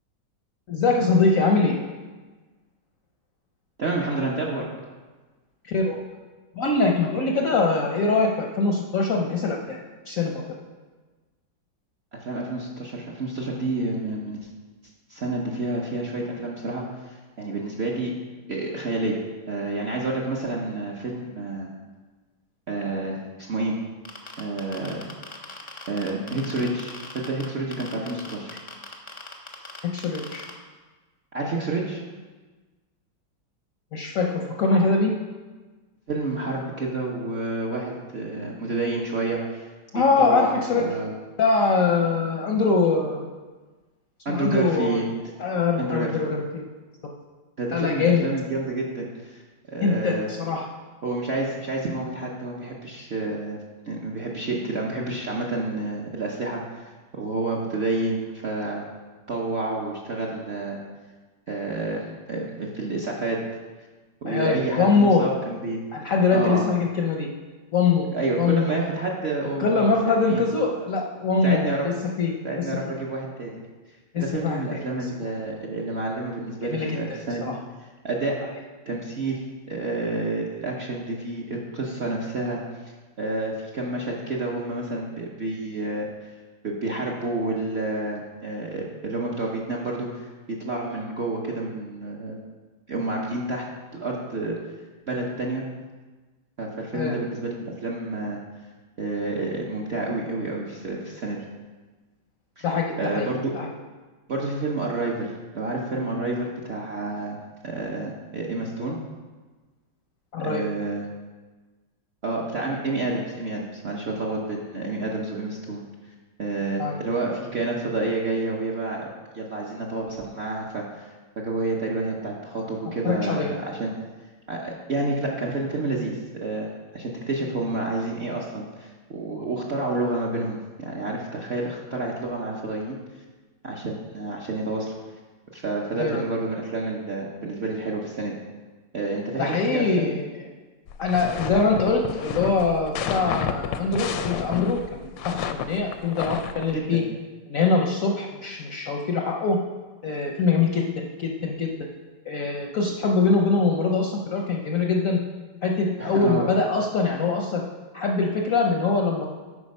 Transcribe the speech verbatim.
ازيك يا صديقي عامل ايه؟ تمام، الحمد لله. انت اخبارك؟ خير والله. بقول لك ما تقول لي كده، ايه رأيك في ألفين وستاشر من حيث الافلام السينما وكده؟ افلام ألفين وستاشر ألفين وستاشر دي من من السنه اللي فيها فيها شويه افلام بصراحه. يعني بالنسبه لي آه، خياليه. آه، يعني عايز اقول لك مثلا آه، فيلم آه، آه، اسمه ايه آه، آه، هيكسو ريدج. تصدق هيكسو ريدج كان في ألفين وستاشر؟ اكس ريتش. عارف هيكسو ريدج؟ مش فاكر، فكرني كده بيه. فيلم حرب كده، وواحد آه، متدين شويه اه عارف بيتطوع. اكس ريتش، آه، بتاع آه، اندرو، اسمه اندرو اندرو. جارفيلد. عارف اندرو اندرو جارفيلد. جارفيلد بالظبط. ده ده لا لا، فيلم من جامد الافلام الجامده جدا. جدا آه، بصراحة. هو مش عايز مش عايز يموت حد. هو ما بيحبش آه، ما بيحبش يقتل، او ما بيحبش عامة آه، الأسلحة. وهو متدين فطوع واشتغل آه، آه، آه، في الإسعافات. ايوه وأي حد وان مور. مصاب كان بي لحد دلوقتي اه لسه اه فاكر الكلمة دي. وان مور ايوه، وان كل ما مور. ياخد حد كل ما اه ياخد حد ساعدني. ينقذه، لا وان ساعدني مور، يا رب. لسه في ساعدني يا لسه رب في اجيب واحد تاني. ده لسه في فيلم من واحد تاني الافلام لسه في ال- واحد تاني. اللي معلمة بالنسبة لي جميلة في في جدا السنة دي. بصراحة. اداء، حقيقي. تمثيل، آه، الاكشن اللي فيه، القصة نفسها. آه، في كام مشهد كده وهم مثلا بي بي- آه، بيحاربوا وال- آه، اللي هم بتوع فيتنام برضو. بيطلعوا من جوه كده من آه، هم عاملين تحت الأرض آه، بلد تانية. ف- فالفيلم ده بالنسبة لي من الأفلام آه، آه، الممتعة أوي أوي أوي في الس- في السنة دي. ده حقيقي ده آه، حقيقي برضو ده حقيقي. برضو في فيلم Arrival. لو عارف فيلم Arrival بتاع آه، آه، إيما ستون. الرايفل. اه آه، بتاع إيمي إيمي آدمز إيمي آدمز معلش، بتلخبط بين إيمي آدمز وإيما ستون. آه، اه اللي هو في كائنات فضائية جاية، وهي بقى يلا عايزين نتواصل معاها. ف... فجابوا هي تقريبا هي بتاعت تخاطب ما وكده. اتفرجتش عليه. عشان ع- يعني لا، كان فيلم فيلم لذيذ. آه، عشان تكتشف هم عايزين ايه اصلا. و... واخترعوا لغة ما بينهم. يعني عارف، تخيل اخترعت لغة مع الفضائيين عشان عشان يتواصلوا. ف... فده ايوه فيلم برضو من الافلام ال... بالنسبة لي الحلوة في السنة دي. آه، انت في ده حاجة تفتكرها في السنة دي؟ حقيقي. انا زي ما انت قلت اللي هو بتاع اندرو، بتاع اندرو كان تحفه فنيه، تفضل قاعد تتكلم فيه جدا. من هنا للصبح، مش مش هوفي له حقه. آه فيلم جميل جدا جدا جدا. آه قصه حب بينه وبين الممرضه اصلا في الاول كانت جميله جدا. حته اول ما اه بدا اصلا، يعني هو اصلا حب الفكره من هو لما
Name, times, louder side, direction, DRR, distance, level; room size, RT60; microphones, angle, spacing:
voice 1, 0.7-1.8 5.6-6.0 6.5-9.8 10.1-10.4 29.9-30.4 33.9-35.1 39.9-40.9 41.4-43.3 44.3-45.0 45.4-46.6 47.7-48.2 49.8-50.7 64.3-65.3 65.9-67.3 67.7-68.1 68.4-68.7 69.6-72.6 74.1-74.8 76.7-77.0 77.4-77.5 96.9-97.2 102.6-103.3 103.5-103.7 110.3-110.6 116.8-116.9 123.0-123.5 136.0-136.2 139.4-140.2 141.0-147.0 147.5-149.6 150.0-150.8 151.2-151.7 152.3-155.2 155.6-157.6 157.9-159.2, left 4 dB, 65° left, 1 dB, 0.8 m, -23 dB
voice 2, 3.8-4.7 12.1-14.5 15.1-18.1 18.5-19.2 19.5-21.7 22.7-23.8 24.4-25.1 25.9-28.6 31.3-32.0 36.1-39.7 39.9-41.1 44.2-45.1 45.8-46.1 47.6-49.4 49.7-50.3 51.0-53.6 53.9-58.8 59.3-60.8 61.5-63.4 64.2-65.8 66.3-66.7 68.1-70.4 71.4-71.9 72.4-73.6 74.2-77.5 77.8-78.4 78.9-82.9 83.2-86.3 86.6-92.4 92.9-93.7 93.9-94.6 95.1-95.6 96.6-98.4 99.0-101.4 102.6-102.7 103.0-103.5 104.3-107.4 107.6-109.0 110.4-111.0 112.2-115.8 116.4-119.1 119.3-121.1 121.4-123.9 124.5-126.7 126.9-133.0 133.6-134.9 135.5-138.3 138.9-140.2 146.7-147.0 156.0-156.5, right 2 dB, 50° right, -2 dB, 0.8 m, -29 dB
sound 1, 24.0-27.4 27.7-30.5, left 3 dB, 40° left, 0.5 m, -38 dB
sound 2, 140.9-146.7, left 8 dB, 85° left, 1.3 m, -30 dB
8.3 x 5.0 x 5.3 m, 1.3 s
omnidirectional pair, 2.0 m